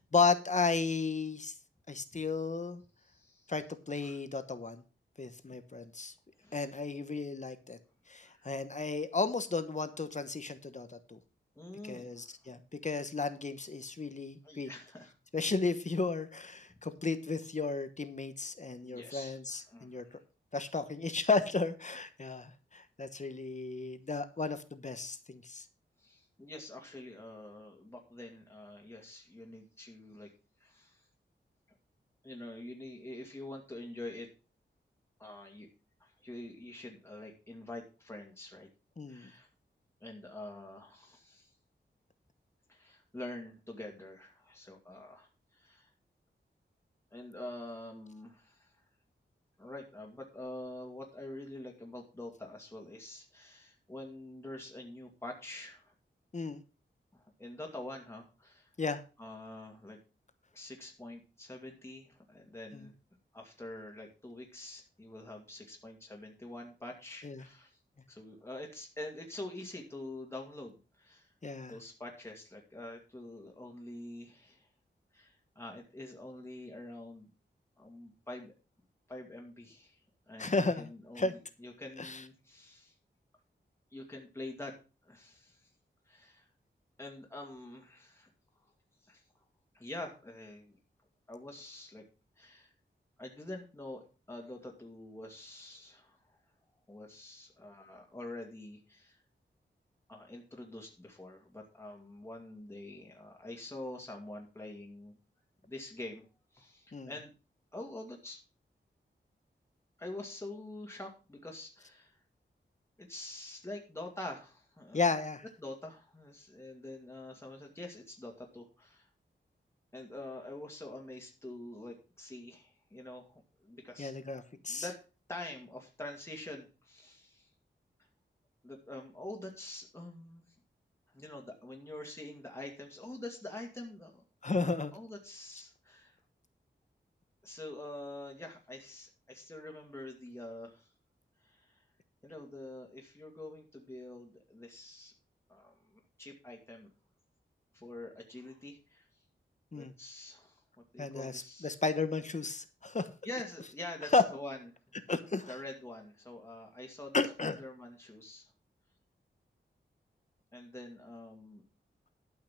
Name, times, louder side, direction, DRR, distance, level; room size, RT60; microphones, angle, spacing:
voice 1, 0.1-1.5 1.9-2.8 3.5-4.8 5.2-6.1 6.5-7.8 8.1-11.2 11.9-14.7 15.3-20.0 20.5-25.6 39.0-39.3 56.3-56.6 58.8-59.0 62.7-62.8 67.2-67.4 71.4-71.8 80.4-80.9 81.2-81.3 82.0-82.2 106.9-107.1 114.9-115.4 124.0-124.9 134.4-134.9 149.7-149.9 151.0-153.1 154.1-154.2 155.1-155.5 157.1-157.6, left 4 dB, 40° left, 11 dB, 1.1 m, -33 dB
voice 2, 3.0-3.5 4.0-4.2 6.4-6.6 8.2-8.5 11.6-12.2 14.4-15.1 18.8-20.2 26.0-30.3 30.6-31.0 32.2-34.3 35.2-35.7 36.0-38.7 39.1-39.5 40.0-41.5 42.7-45.9 47.1-48.8 49.6-55.9 57.1-58.7 59.2-60.0 60.5-62.9 63.3-67.8 68.1-71.3 71.7-74.7 75.1-77.3 77.8-78.5 79.1-80.0 80.3-81.3 81.6-82.9 83.9-84.7 85.0-85.7 86.1-86.5 87.0-88.3 88.6-88.7 89.0-89.2 89.7-90.8 91.3-92.0 92.4-92.7 93.2-96.4 96.9-99.2 100.1-105.1 105.7-107.3 107.7-108.4 110.0-112.2 113.0-115.0 115.6-119.1 119.9-124.1 124.7-124.9 125.3-127.5 128.6-130.4 131.1-134.2 134.9-136.2 137.4-140.9 141.4-141.8 142.2-145.1 145.5-146.9 147.7-149.1 149.7-150.6 150.9-151.8 153.2-154.7 155.5-158.5 160.5-161.6, left 1 dB, 15° left, 0 dB, 2.3 m, -46 dB
12.0 x 5.7 x 5.8 m, 0.34 s
wide cardioid pair, 95°, 20 cm